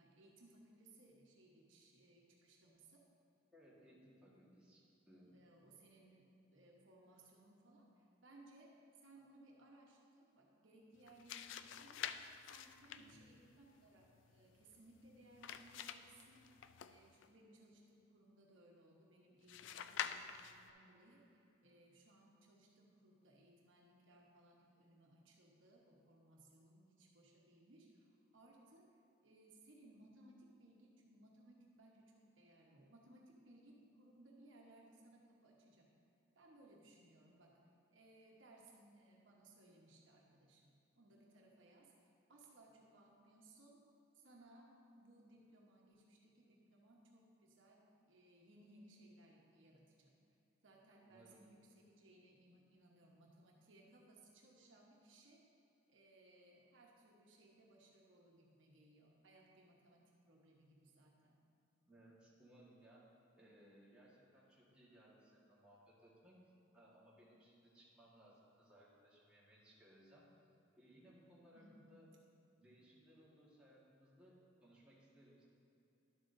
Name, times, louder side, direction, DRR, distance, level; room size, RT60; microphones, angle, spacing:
voice 1, 0.0-3.0 5.3-12.2 12.5-16.5 16.9-28.9 29.2-35.9 36.3-37.6 37.9-43.8 44.1-50.1 50.6-55.4 55.9-61.4 71.5-72.1, right 1 dB, 70° right, -2 dB, 1.1 m, -64 dB
voice 2, 3.5-5.3 13.0-13.2 51.0-51.4 61.8-63.0 63.4-66.4 66.7-70.3 70.8-72.1 72.6-75.4, right 1 dB, 5° right, -7 dB, 1.5 m, -65 dB
sound 1, 11.0-17.3 19.5-20.7, left 9 dB, 65° left, 0.3 m, -48 dB
11.0 x 7.7 x 2.6 m, 2.8 s
head